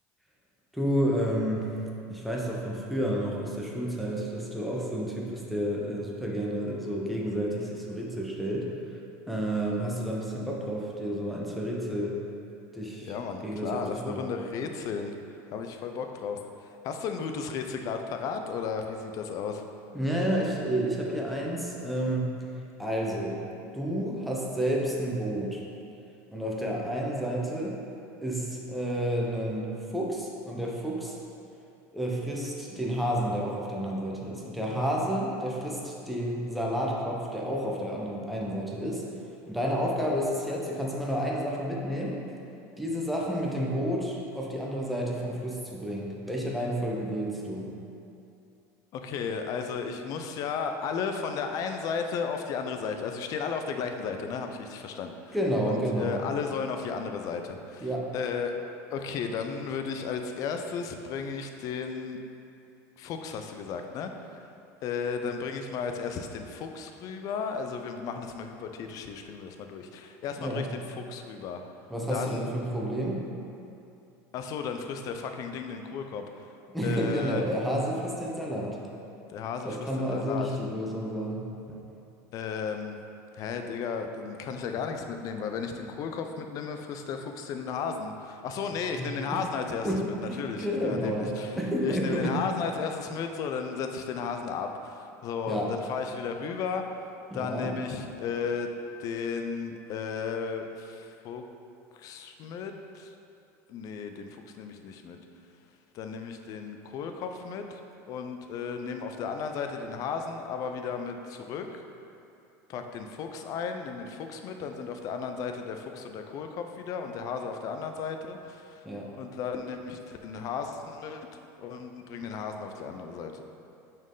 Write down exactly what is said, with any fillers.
Du, ähm, ich weiß doch von früher noch aus der Schulzeit, dass du auch so ein Typ bist, der äh, super gerne so gegenseitig sich so Rätsel stellt. Ähm, hast du da ein bisschen Bock drauf, dir so ein, zwei Rätsel dich Ja, Mann, gegenseitig klar, lass eine aufzuschreiben? Runde rätseln. Habe ich voll Bock drauf. Hast du ein gutes Rätsel gerade parat oder wie sieht das aus? Ja, ja, ich, äh, ich habe hier eins. Ähm, also, du hast selbst ein Boot. Und auf der einen Seite ist äh, ein Fuchs und der Fuchs äh, frisst den Hasen, der auch auf der anderen Seite ist. Und der Hase, der frisst den Salatkopf, der auch auf der anderen einen Seite ist. Und deine Aufgabe ist es jetzt, du kannst immer nur eine Sache mitnehmen, diese Sachen mit dem Boot auf die andere Seite vom Fluss zu bringen. Welche Reihenfolge wählst du? Okay, also ich muss ja alle von der einen Seite auf die andere Seite. Also stehen alle auf der gleichen Seite, ne? Habe ich richtig verstanden. Genau, Und äh, genau. alle sollen auf die andere Seite. Ja. Äh, okay, dann würde ich als erstes bringe ich den Fuchs, hast du gesagt, ne? Äh, dann bringe ich mal als erstes den Fuchs rüber. Also wir machen das mal hypothetisch hier, spielen wir das mal durch. Erstmal bringe ich Ja. den Fuchs rüber. Was hast du denn für Dann, ein Problem? ach so, dann frisst der fucking Ding den Kohlkopf. Genau, Äh, der Hase frisst den Salat. Der Hase Das frisst kann den also nicht Salat. die Lösung sein. Ähm, hä, Digga, dann kann ich ja gar nichts mitnehmen, weil wenn ich den Kohlkopf mitnehme, frisst der Fuchs den Hasen. Ach so, nee, ich nehme den Hasen als erstes mit, natürlich, ich bin ja Genau. dämlich. Ich nehme den Hasen als erstes mit, so, dann setze ich den Hasen ab. So, dann Ja, fahre ich wieder rüber, dann nehme ich ja. äh, den äh, Fuchs mit. Nee, den Fuchs nehme ich nicht mit. Dann nehme ich den Kohlkopf mit und äh, nehme auf der anderen Seite den Hasen, aber wieder mit zurück. Pack den Fuchs ein, nehme den Fuchs mit, dann sind auf der anderen Seite der Fuchs und der Kohlkopf wieder und der Hase auf der anderen Seite. Ja. Und dann nehme ich den Hasen mit und bringe den Hasen auf die andere Seite.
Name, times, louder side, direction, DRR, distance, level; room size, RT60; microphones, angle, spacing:
voice 1, 0.7-1.7 2.1-9.0 9.3-12.1 12.7-13.1 13.4-14.2 19.9-22.3 22.8-23.4 23.7-25.6 26.3-27.8 28.2-31.2 31.9-39.0 39.5-42.2 42.8-47.7 55.3-56.2 57.8-58.1 70.4-70.7 71.9-73.2 76.7-78.8 79.6-81.8 89.0-89.4 89.8-92.3 95.5-95.7 97.3-97.7 118.8-119.1, equal, ahead, -3 dB, 0.8 m, -30 dB
voice 2, 13.1-15.1 15.5-19.6 48.9-55.4 55.6-58.5 58.9-62.2 63.0-64.1 64.8-71.6 72.1-72.5 74.3-76.5 76.8-77.4 79.3-80.5 82.3-83.0 83.3-96.9 97.3-98.7 99.0-101.4 101.9-103.1 103.7-105.2 105.9-107.7 108.1-111.8 112.7-118.8 119.2-121.3 121.6-123.4, left 5 dB, 45° left, 5 dB, 0.5 m, -34 dB
6.1 x 4.4 x 3.8 m, 2.7 s
supercardioid pair, 135°, 8 cm